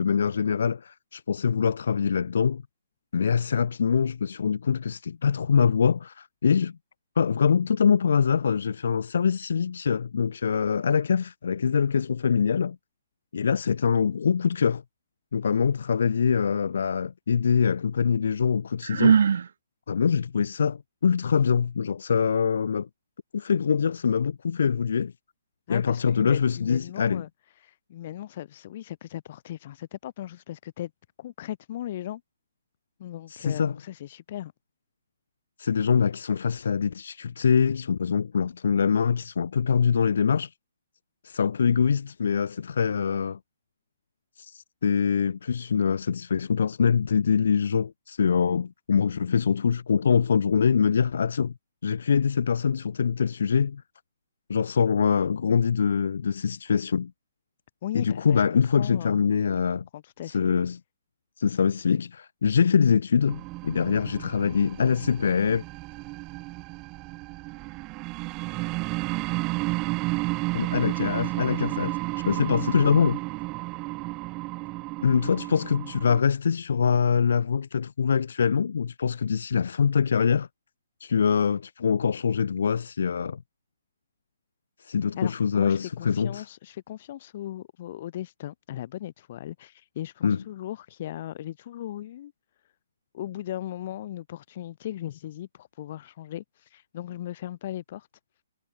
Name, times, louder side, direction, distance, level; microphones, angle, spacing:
voice 1, 0.0-2.6 3.1-6.7 7.1-12.8 13.3-14.8 15.3-19.2 19.9-22.9 23.3-25.1 25.7-27.2 33.3-33.7 35.6-40.5 41.2-43.4 44.4-51.5 51.8-53.8 54.5-57.1 57.9-59.9 60.3-60.8 61.4-65.6 70.5-72.0 72.2-73.2 75.0-80.5 81.0-83.4 84.8-86.5 90.2-90.4, left 6 dB, 70° left, 2.9 m, -24 dB
Sigh, 18.8-19.5, right 7 dB, 65° right, 4.4 m, -19 dB
voice 2, 25.7-27.3 27.6-30.9 31.2-32.2 33.0-34.5 57.8-59.2 59.9-60.4 85.2-92.3 93.1-96.4 96.7-98.1, left 12 dB, 45° left, 6.5 m, -37 dB
sound 1, 63.3-76.2, right 24 dB, 25° right, 7.2 m, -32 dB
hypercardioid pair, 150°, 0 cm